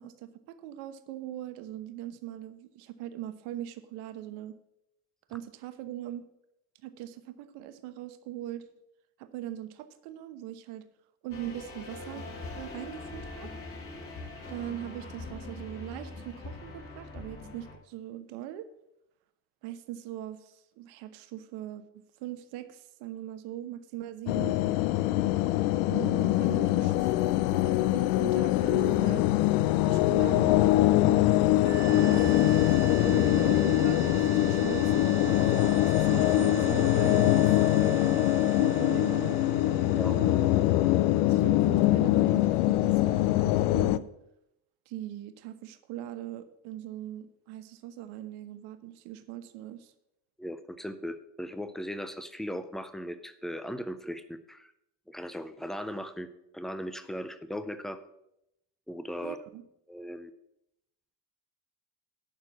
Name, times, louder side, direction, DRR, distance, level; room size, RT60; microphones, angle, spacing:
voice 1, 0.0-4.6 5.3-6.2 6.8-8.6 9.2-10.9 11.2-12.3 12.5-13.5 14.5-18.7 19.6-21.8 22.2-24.5 25.9-29.3 29.8-32.7 33.0-35.4 35.8-39.4 40.1-40.6 41.2-44.1 44.9-49.9 59.2-59.6, right 12 dB, 75° right, 11 dB, 1.1 m, -40 dB
Years lost, 11.3-17.7, left 2 dB, 35° left, 2.5 m, -42 dB
sound 1, 24.3-44.0, left 15 dB, 85° left, 0.6 m, -24 dB
sound 2, 31.6-42.7, right 9 dB, 45° right, 1.5 m, -40 dB
voice 2, 50.4-54.7 55.1-58.0 58.9-59.4 59.9-60.3, equal, ahead, 11 dB, 0.4 m, -38 dB
11.0 x 4.4 x 7.8 m, 0.82 s
cardioid pair, 140°, 40 cm